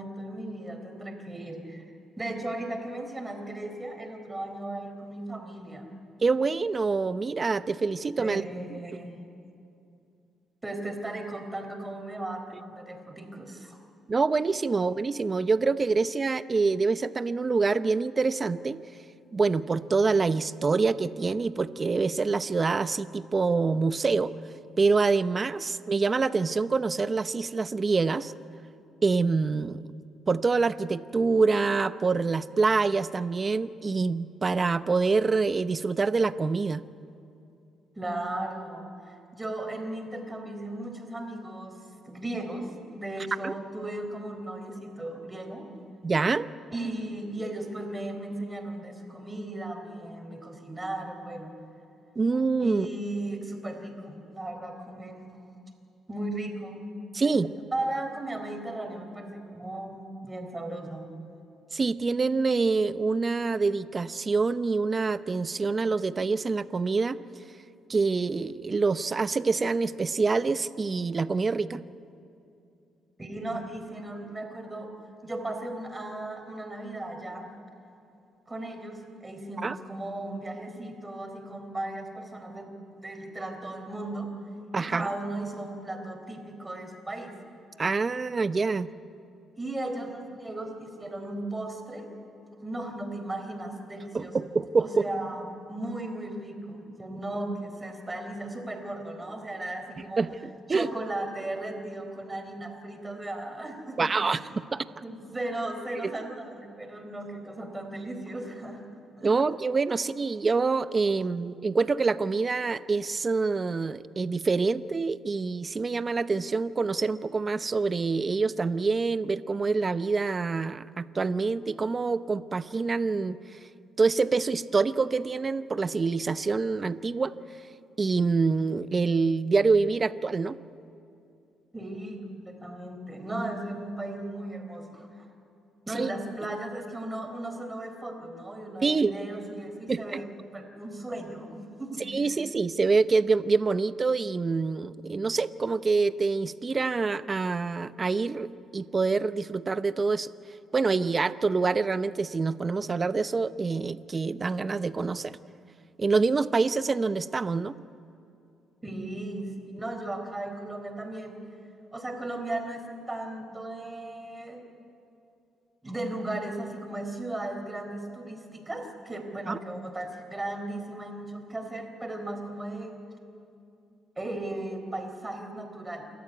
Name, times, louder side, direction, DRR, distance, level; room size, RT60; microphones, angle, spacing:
voice 1, 0.0-1.9 2.2-6.0 8.2-9.2 10.6-13.8 38.0-41.8 42.1-45.7 46.7-51.5 52.6-55.4 56.1-56.8 57.2-57.3 57.7-60.0 60.2-61.1 73.2-74.9 75.2-77.5 78.5-82.7 83.0-84.3 84.8-87.3 89.6-92.1 92.6-94.5 94.8-100.2 100.7-104.6 105.0-108.8 109.2-109.4 131.7-135.3 135.9-142.1 158.8-161.4 161.9-164.6 165.8-172.9 174.2-176.1, right 1 dB, 15° right, 4 dB, 4.1 m, -36 dB
voice 2, 6.2-8.4 14.1-18.8 19.3-24.3 24.8-28.3 29.0-29.9 30.3-36.8 43.4-43.5 46.0-46.5 52.2-52.9 57.1-57.5 61.7-67.2 67.9-71.8 79.6-79.8 84.7-85.1 87.8-88.9 94.1-94.9 100.2-100.9 104.0-104.4 104.7-104.8 109.2-123.4 124.0-127.3 128.0-130.6 135.9-136.1 138.8-139.1 139.9-140.2 142.1-150.3 150.7-155.4 156.0-157.8 169.5-169.6, right 4 dB, 35° right, 13 dB, 0.8 m, -26 dB
28.0 x 13.5 x 9.8 m, 2.6 s
cardioid pair, 90°, 0 cm